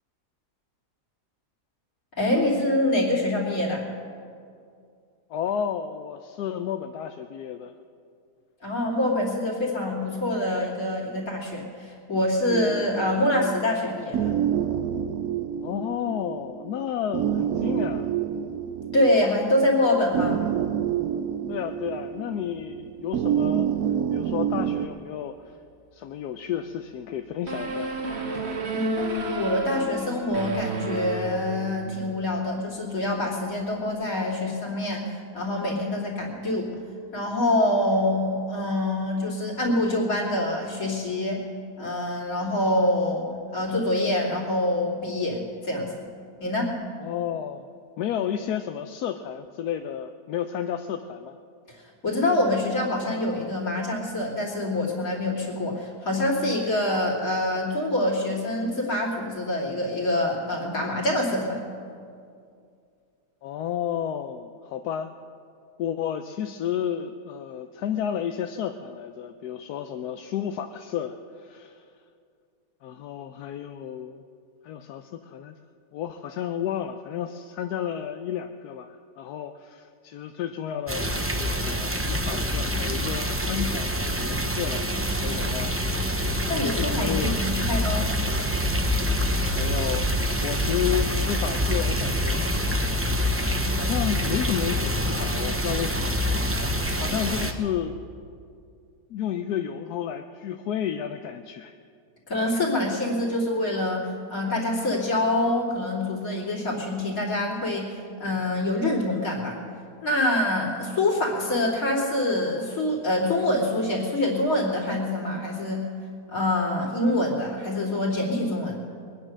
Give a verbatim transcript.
哎，你是哪个学校毕业的？哦，我是墨本大学毕业的。啊，墨尔本是个非常不错的一个一个大学，我是呃莫纳什大学毕业的。哦，那很近啊。对，好像都在墨尔本哈。对啊，对啊。那你有什么，比如说大学有没有什么有趣的事情可以分享一下？嗯，我的大学生活感觉挺无聊的，就是主要把时间都花在学习上面，然后每天都在赶 due，然后嗯，就是按部就班的学习，嗯，然后呃做作业，然后毕业这样子。你呢？哦，没有一些什么社团之类的，没有参加社团吗？我知道我们学校好像有一个麻将社，但是我从来没有去过，好像是一个呃中国学生自发组织的一个一个呃打麻将的社团。哦，好吧。我其实呃参加了一些社团来着，比如说什么书法社，然后还有还有啥社团来着？我好像忘了，反正参加了一两个吧。然后其实最重要的就是书法社，还有一个参考什么社来着，我有点忘了。那你书法也可以很厉害哦。没有，我其实书法社我感觉好像没怎么书法，我不知道为什么，好像就是用一个由头来聚会一样的感觉。可能社团性质就是为了呃大家社交，可能组织了一个小群体，大家会嗯、呃有认同感吧。那书法社它是书呃中文书写，书写中文的汉字吗？还是呃英文的？还是说简体中文的？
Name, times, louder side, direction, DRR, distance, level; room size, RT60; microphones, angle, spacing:
voice 1, 2.2-3.8 8.6-14.3 18.9-20.4 28.7-36.7 37.1-41.4 41.8-46.1 46.4-46.7 51.7-61.6 86.5-88.1 102.3-109.6 110.0-115.9 116.3-118.8, left 1 dB, 60° left, -1 dB, 3.3 m, -25 dB
voice 2, 5.3-7.7 15.6-18.1 21.5-23.7 24.1-25.6 25.9-28.0 47.0-47.7 48.0-51.4 63.4-65.1 65.8-71.8 72.8-74.2 74.6-75.5 75.9-87.4 89.5-90.1 90.4-92.5 93.7-96.2 97.0-98.0 99.1-101.7, left 9 dB, 80° left, 7 dB, 1.1 m, -32 dB
sound 1, 12.5-24.9, right 9 dB, 75° right, 1.0 m, -28 dB
sound 2, 27.5-32.1, right 3 dB, 45° right, 1.3 m, -32 dB
sound 3, 80.9-97.5, equal, 15° right, 0.6 m, -26 dB
21.5 x 9.9 x 6.3 m, 2.3 s
omnidirectional pair, 1.7 m